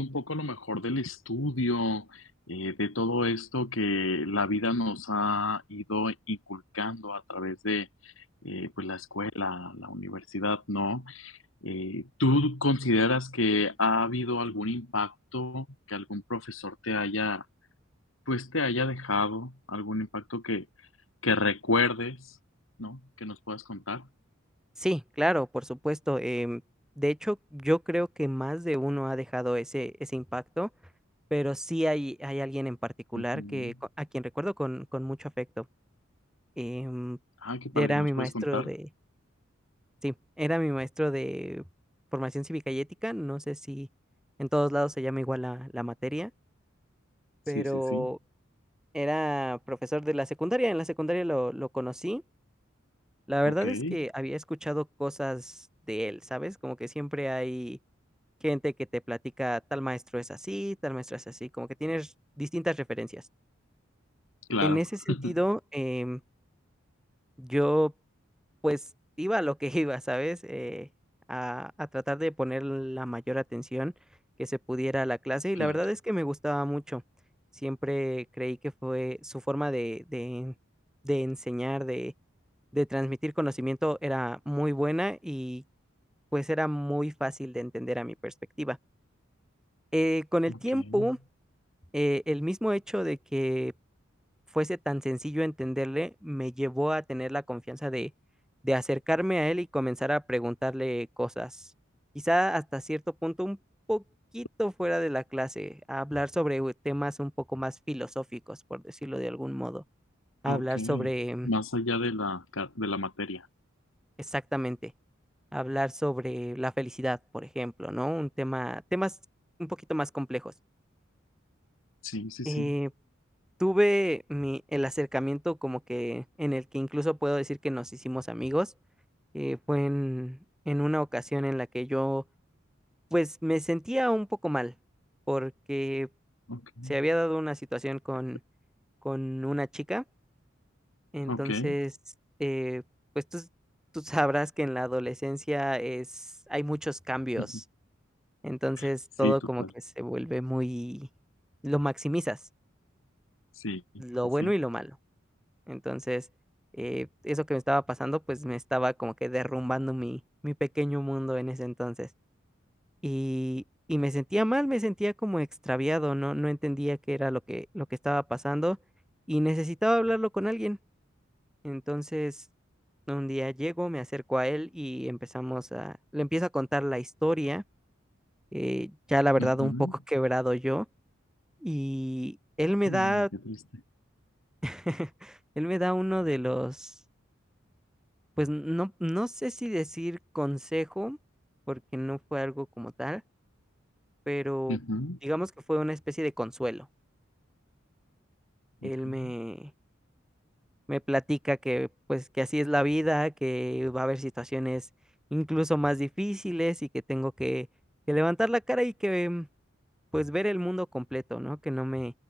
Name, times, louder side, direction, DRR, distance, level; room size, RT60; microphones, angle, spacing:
voice 1, 0.0-17.4 18.3-20.7 21.2-22.3 22.8-24.0 33.2-33.7 37.4-38.7 47.5-48.1 53.5-54.0 64.5-64.8 65.1-65.4 75.6-75.8 90.7-91.1 110.5-111.1 111.4-113.5 122.0-122.7 136.5-137.0 141.3-141.8 147.4-147.5 148.8-148.9 149.2-149.7 153.6-153.8 154.4-154.5 179.4-179.9 182.9-183.6 194.7-195.2 198.8-199.3, left 2 dB, 85° left, 4.0 m, -30 dB
voice 2, 24.8-26.6 27.0-30.7 31.3-35.6 36.6-37.2 37.7-38.9 40.0-41.6 42.1-43.9 44.4-46.3 47.5-48.2 48.9-52.2 53.3-57.8 58.4-62.1 62.4-63.2 64.6-66.2 67.4-67.9 68.6-68.8 69.2-70.9 71.3-73.9 74.4-77.0 77.6-80.5 81.0-82.1 82.7-85.6 86.3-88.8 89.9-91.2 91.9-93.7 94.5-98.1 98.6-101.7 102.2-103.6 103.9-104.0 104.3-109.8 110.4-111.5 114.3-114.9 115.5-119.1 119.6-120.5 122.5-122.9 123.6-128.7 129.3-130.4 130.7-132.2 133.1-134.7 135.3-136.1 136.8-138.4 139.0-140.0 141.1-141.9 142.4-142.8 143.2-143.5 143.9-147.6 148.4-149.6 150.0-151.1 151.6-152.4 154.0-154.9 155.7-156.3 156.8-162.1 163.0-163.6 163.9-168.8 169.3-170.8 171.6-172.4 173.1-177.6 178.5-179.7 180.1-180.9 181.6-183.3 184.6-186.9 188.4-191.2 191.7-193.2 194.3-194.8 195.2-196.9 198.8-199.7 200.9-204.9 205.3-207.7 208.1-209.5 210.1-212.1, equal, 5° right, 5.6 m, -30 dB
open air
head